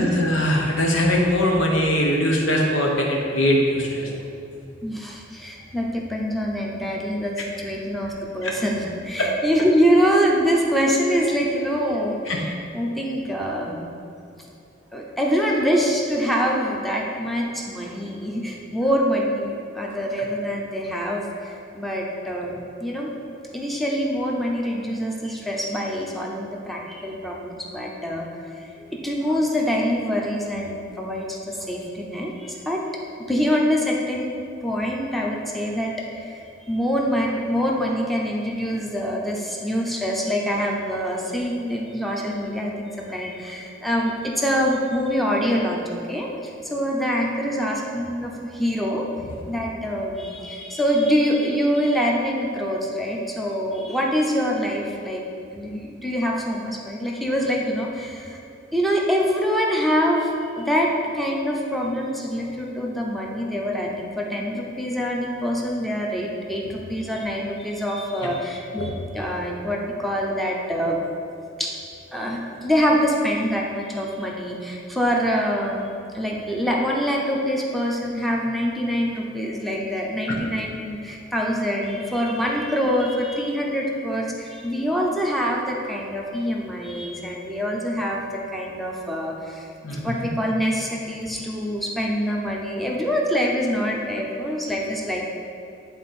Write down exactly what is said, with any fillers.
Does having more money reduce stress or can it create new stress? That depends on entirely the situation of the person. you, you know, this question is like, you know, I think uh, everyone wish to have that much money, more money other rather than they have. But, uh, you know, initially more money reduces the stress by solving the practical problems, but uh, it removes the daily worries and provides the safety nets. But beyond a certain point, I would say that more money, more money can introduce uh, this new stress. Like I have uh, seen in social media, I think some kind. Um, it's a movie audio launch, okay? So the actor is asking of a hero that. Uh, so do you you will earn in crores, right? So what is your life like? Do you, do you have so much money? Like he was like, you know, you know everyone have that kind of problems related to the money they were earning. For ten rupees earning person, they are eight, eight rupees or nine rupees of uh, Yeah. uh, what we call that uh, uh, they have to spend that much of money for uh, like la- one lakh rupees person have ninety-nine rupees like that ninety-nine thousand for one crore for three hundred crores. We also have that kind of E M Is and we also have the kind of uh, what we call necessities to spend the money. Everyone's life is not everyone's life is like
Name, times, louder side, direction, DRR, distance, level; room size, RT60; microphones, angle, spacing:
voice 1, 0.0-4.1 12.3-12.4 68.8-68.9 89.8-90.3, equal, 90° left, 0 dB, 1.1 m, -21 dB
voice 2, 4.8-13.9 14.9-23.1 23.5-28.3 28.6-32.8 33.3-34.3 34.6-46.3 46.6-49.1 49.5-58.4 58.7-71.0 71.6-71.7 72.1-89.7 90.0-95.2, equal, ahead, -2 dB, 0.6 m, -25 dB
9.6 x 4.0 x 4.2 m, 2.5 s
head